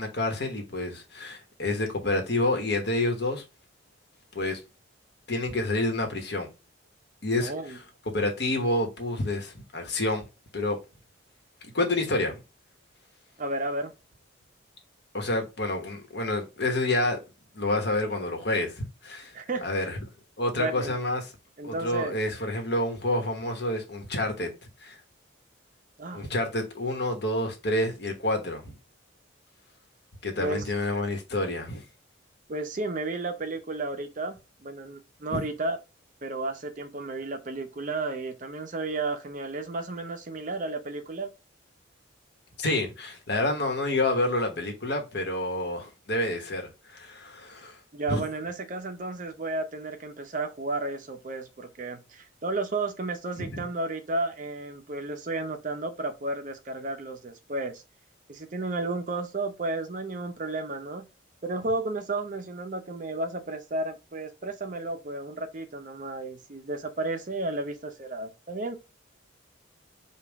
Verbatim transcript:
una cárcel y pues es de cooperativo y entre ellos dos pues tienen que salir de una prisión. Y es Oh. cooperativo, puzzles, acción, pero... Y cuento una historia. A ver, a ver. O sea, bueno, un- bueno, eso ya lo vas a ver cuando lo juegues. A ver, otra Bueno, cosa más, otro entonces... es, por ejemplo, un juego famoso es Uncharted. Ah, Uncharted uno dos tres y el cuatro que también pues, tiene una buena historia. pues sí, me vi la película ahorita. Bueno, n- no ahorita, pero hace tiempo me vi la película y también se veía genial. Es más o menos similar a la película. Sí, la verdad no, no he llegado a verlo la película, pero debe de ser. Ya, bueno, en ese caso entonces voy a tener que empezar a jugar eso, pues, porque todos los juegos que me estás dictando ahorita, eh, pues los estoy anotando para poder descargarlos después. Y si tienen algún costo, pues no hay ningún problema, ¿no? Pero el juego que me estabas mencionando que me vas a prestar, pues préstamelo, pues un ratito nomás, y si desaparece, a la vista será. ¿Está bien?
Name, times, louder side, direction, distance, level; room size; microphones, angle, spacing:
voice 1, 0.0-3.4 4.3-4.6 5.3-6.5 7.2-7.8 8.1-10.3 10.5-10.8 11.7-12.4 15.1-17.2 17.5-19.3 19.6-20.0 20.4-21.3 21.6-24.5 24.8-25.0 26.1-28.7 30.2-31.8 35.3-35.4 42.6-47.8 48.1-48.3 53.4-53.6, left 2 dB, 55° left, 1.1 m, -28 dB
voice 2, 7.4-7.8 13.4-13.9 19.3-19.9 20.5-20.9 21.6-22.2 26.0-26.3 30.4-30.6 32.5-35.8 36.2-41.3 47.9-57.8 58.3-61.1 61.4-68.8, right 2 dB, 40° right, 0.5 m, -33 dB
5.3 x 2.3 x 3.4 m
head